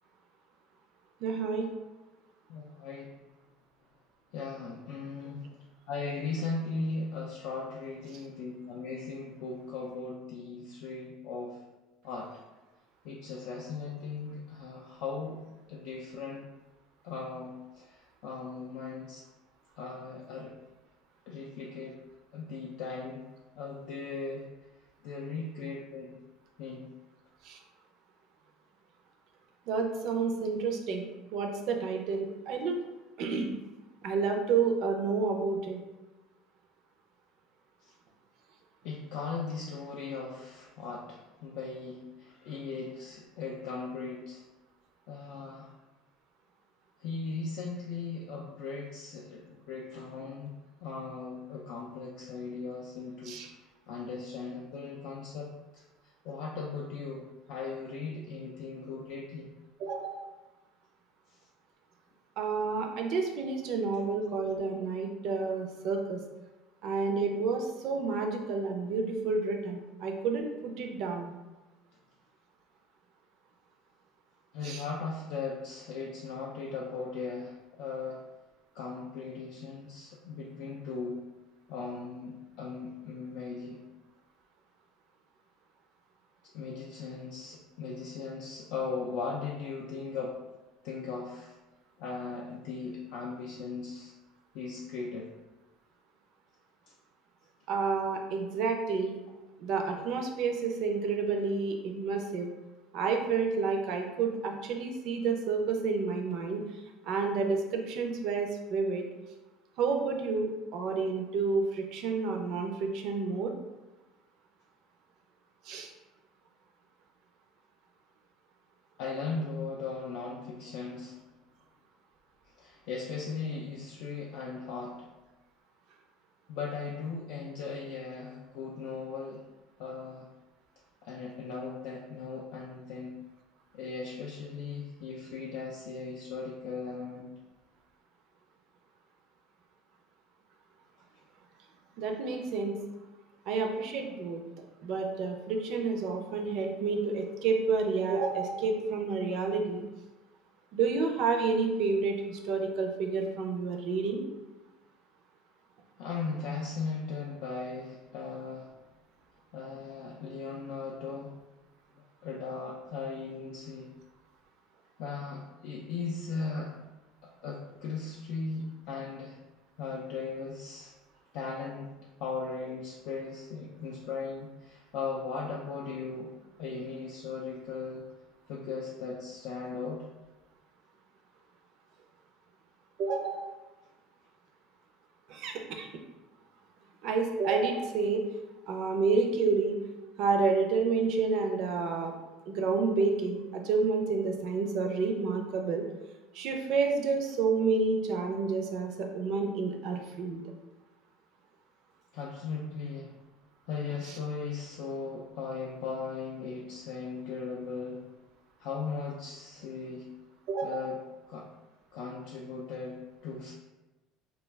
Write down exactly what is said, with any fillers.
Yeah, hi. I yeah. Um, I recently uh, started reading this amazing book about the history of art. It's a fascinating uh, how different uh, uh, movements uh, are replicate the time uh, they they recreated in. That sounds interesting. What's the title? I look. I love to uh, know about it. It called the story of art by E. H. Gumbrich. Uh, He recently uh, breaks break down uh, a complex ideas into understandable concept. What about you? Have you read anything good lately? Uh, I just finished a novel called The Night uh, Circus, and it was so magical and beautiful written. I couldn't put it down. I heard of that. It's not it about a, uh competitions between two um, um magi- magicians magicians. Oh, what did you think of think of uh, the ambitions is created? Uh, exactly. The atmosphere is incredibly immersive. I felt like I could actually see the circus in my mind, and the descriptions were vivid. How about you? Are you into friction or non friction more? I learned about uh, non-fictions, especially history and art. But I do enjoy a good novel uh, and now that now and then, especially if it has a historical element. That makes sense. I appreciate both, but uh, friction has often helped me to escape a rea- escape from a reality. Do you have any favorite historical figure from your reading? I'm fascinated by uh, uh, Leonardo da Vinci. Uh, he is uh, a Christie and uh, driver's talent or inspiration, inspiring. Uh, what about you? Any historical figures that stand out? I, I did say uh, Mary Curie, her uh, determination and uh, groundbreaking achievements in the science are remarkable. She faced uh, so many challenges as a woman in her field. Absolutely. Her story is so uh, empowering. It's incredible how much she uh, co- contributed to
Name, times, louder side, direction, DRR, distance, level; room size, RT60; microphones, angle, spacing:
voice 1, 1.2-1.6 27.4-27.6 29.7-31.1 31.3-32.8 33.2-33.6 34.0-35.8 53.3-53.5 59.8-60.2 62.4-66.2 66.8-71.3 74.6-74.8 97.7-99.2 99.6-102.5 102.9-106.6 107.1-109.1 109.8-113.5 115.7-115.9 142.0-142.8 143.5-144.4 144.8-149.8 150.7-154.2 183.0-183.5 185.3-185.9 187.0-188.2 188.7-189.8 190.2-192.1 192.5-195.8 196.3-200.4 210.5-210.9, right 4 dB, 60° right, 3 dB, 0.4 m, -30 dB
voice 2, 2.5-3.1 4.3-5.6 5.9-11.6 12.0-12.3 13.0-16.5 17.0-19.2 19.8-20.6 21.3-22.0 22.3-23.3 23.6-24.4 25.0-26.2 26.6-26.9 38.8-44.4 45.1-45.7 47.0-50.5 50.8-53.4 53.9-55.8 56.2-59.5 74.5-78.2 78.7-81.2 81.7-83.8 86.5-90.4 90.8-91.5 92.0-94.1 94.5-95.3 119.0-121.2 122.6-125.0 126.5-129.4 129.8-130.3 131.0-133.2 133.7-137.3 156.0-158.7 159.5-161.3 162.2-163.9 165.0-166.8 167.2-169.4 169.8-170.9 171.3-171.9 172.2-176.3 176.6-178.0 178.5-180.1 202.1-203.1 203.7-208.1 208.6-210.1 210.6-211.0 211.3-211.4 211.9-213.5, left 4 dB, 70° left, -2 dB, 0.3 m, -38 dB
2.2 x 2.2 x 3.2 m, 1.1 s
cardioid pair, 140°, 0 cm